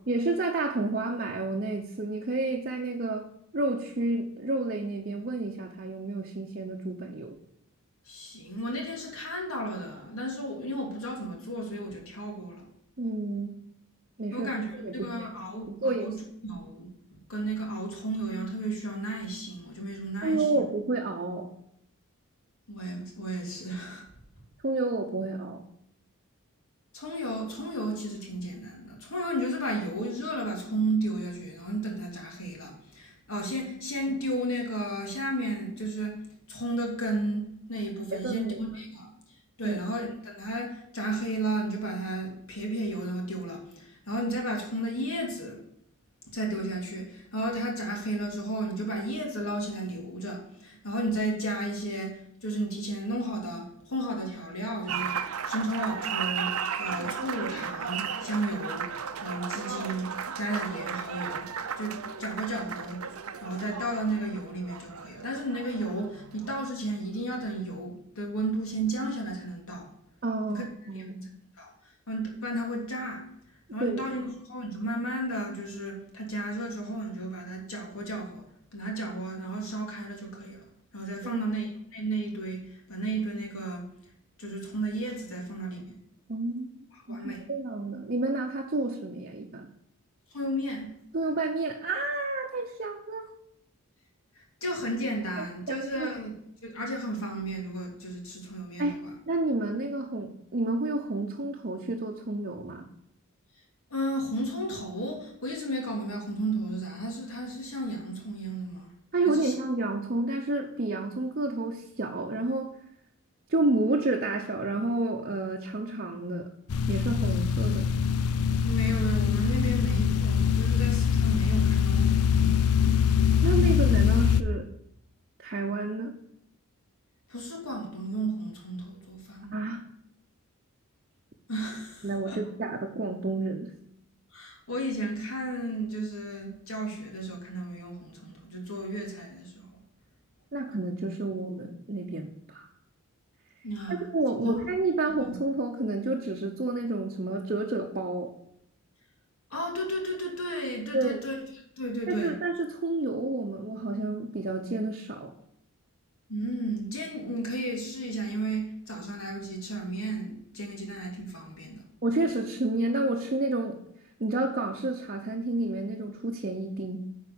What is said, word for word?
也是在大统华买，我那次你可以在那个肉区肉类那边问一下他有没有新鲜的猪板油。行，我那天是看到了的，但是我因为我不知道怎么做，所以我就跳过了。嗯，没事。我感觉那个熬熬猪油跟那个熬葱油一样，特别需要耐心，我就没什么耐心。我不会熬。我也我也是。葱油我不会熬。葱油葱油其实挺简单的，葱油你就是把油热了，把葱丢下去，然后你等它炸黑了，哦，先先丢那个下面就是葱的根那一部分，先丢那个，对，然后等它炸黑了，你就把它撇撇油，然后丢了，然后你再把葱的叶子再丢下去，然后它炸黑了之后，你就把叶子捞起来留着，然后你再加一些就是你提前弄好的混好的调料，就是生抽、老抽、呃醋、糖、香油、嗯鸡精，加点盐，然后就搅和搅和，然后再倒到那个油里面就可以了。但是你那个油，你倒之前一定要等油的温度先降下来才能倒，你可以才能倒，嗯，不然它会炸。然后你倒进去之后，你就慢慢的就是它加热之后，你就把它搅和搅和，等它搅和，然后烧开了就可以了，然后再放到那那那一堆，把那一堆那个就是葱的叶子再放到里面，嗯，完美。这样的，你们拿它做什么呀？一般？葱油面。葱油拌面啊，太香了。就很简单，就是就而且很方便。如果就是吃葱油面的话，那你们那个红，你们会用红葱头去做葱油吗？嗯，红葱头我一直没搞明白红葱头是啥，它是它是像洋葱一样的吗？它有点像洋葱，但是比洋葱个头小，然后就拇指大小，然后呃长长的，也是红色的。没有，我们那边没有，就是在市场没有看到。那那个难道是台湾的？不是广东用红葱头做饭啊？那我是假的广东人。我以前看就是教学的时候看他们用红葱头，就做粤菜的时候。那可能就是我们那边吧。但是我我看一般红葱头可能就只是做那种什么折折包。哦，对对对对对对对对对对对。但是但是葱油我们我好像比较见的少。嗯，煎你可以试一下，因为早上来不及吃点面，煎个鸡蛋还挺方便的。我确实吃面，但我吃那种，你知道港式茶餐厅里面那种出前一丁。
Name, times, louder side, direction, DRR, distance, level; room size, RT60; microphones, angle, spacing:
voice 1, 0.1-3.3 3.5-7.4 13.0-13.6 14.2-14.5 14.8-15.1 15.5-16.1 20.2-21.5 24.6-25.6 38.2-38.6 39.6-39.8 70.2-71.3 73.8-74.1 81.3-81.4 86.3-86.7 87.1-89.7 91.1-93.3 95.4-96.1 98.8-102.9 109.1-112.7 113.5-116.5 116.9-117.9 123.4-124.7 125.4-126.1 129.5-129.8 132.0-133.7 140.5-142.7 143.9-148.3 150.9-151.2 152.1-155.3 162.0-163.8 164.2-167.0, right 2 dB, 40° right, 1 dB, 0.8 m, -30 dB
voice 2, 8.1-12.7 14.3-20.6 22.7-24.1 26.9-36.2 36.5-39.1 39.6-45.6 46.3-56.5 56.8-58.9 59.2-61.5 61.8-63.0 63.4-69.9 70.5-70.7 70.9-71.0 71.6-71.7 72.1-73.2 73.7-78.4 78.7-80.6 80.9-83.8 84.4-85.9 86.9-87.4 90.3-90.9 94.4-96.3 96.6-99.0 103.9-108.9 109.3-109.5 118.6-122.7 127.3-129.6 131.5-132.4 134.3-139.8 143.6-144.1 144.4-144.7 149.5-151.3 151.8-152.3 156.3-161.8, right 1 dB, 65° left, 0 dB, 3.0 m, -33 dB
Applause, 54.9-66.6, right 7 dB, 75° right, 0.6 m, -35 dB
sound 1, 116.7-124.4, left 7 dB, 90° left, 0.6 m, -23 dB
9.4 x 4.7 x 6.9 m, 0.74 s
head